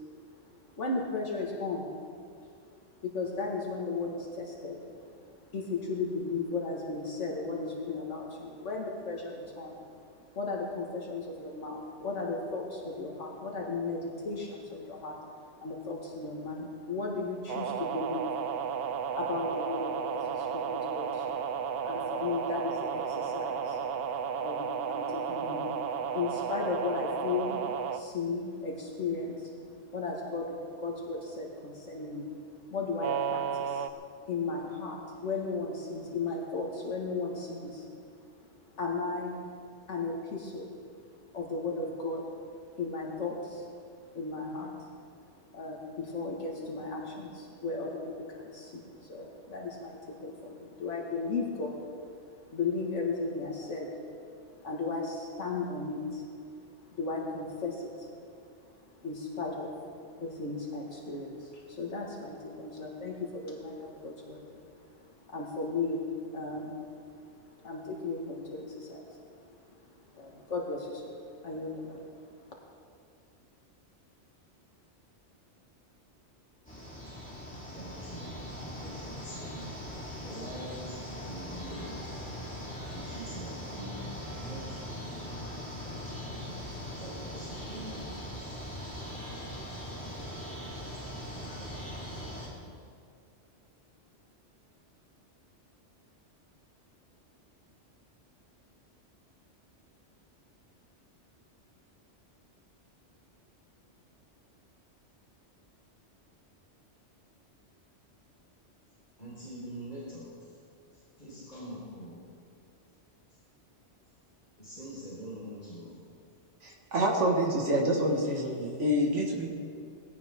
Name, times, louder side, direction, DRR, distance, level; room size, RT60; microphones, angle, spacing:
voice 1, 0.6-1.9 3.0-5.2 5.5-21.4 21.8-23.8 24.2-25.9 26.1-27.6 27.9-32.3 32.7-33.9 34.3-37.9 38.8-39.4 39.9-40.8 41.3-42.2 42.8-43.7 44.1-44.9 45.5-53.9 54.3-56.3 56.9-58.1 59.0-59.9 60.2-64.7 64.9-66.9 67.3-69.4 70.0-72.2, left 3 dB, 90° left, -1 dB, 2.0 m, -36 dB
sound 1, 17.5-28.0 33.0-33.9, right 7 dB, 60° right, 0.9 m, -33 dB
sound 2, 76.6-92.5, equal, 5° left, 3.7 m, -40 dB
voice 2, 77.7-79.8 80.1-82.0 82.9-85.5 85.8-86.6 87.0-88.2 109.2-110.3 111.2-112.2 114.6-115.9, equal, 40° left, -10 dB, 4.4 m, -44 dB
voice 3, 116.6-119.5, equal, 85° right, -1 dB, 2.0 m, -27 dB
19.5 x 16.5 x 3.6 m, 2.4 s
omnidirectional pair, 1.2 m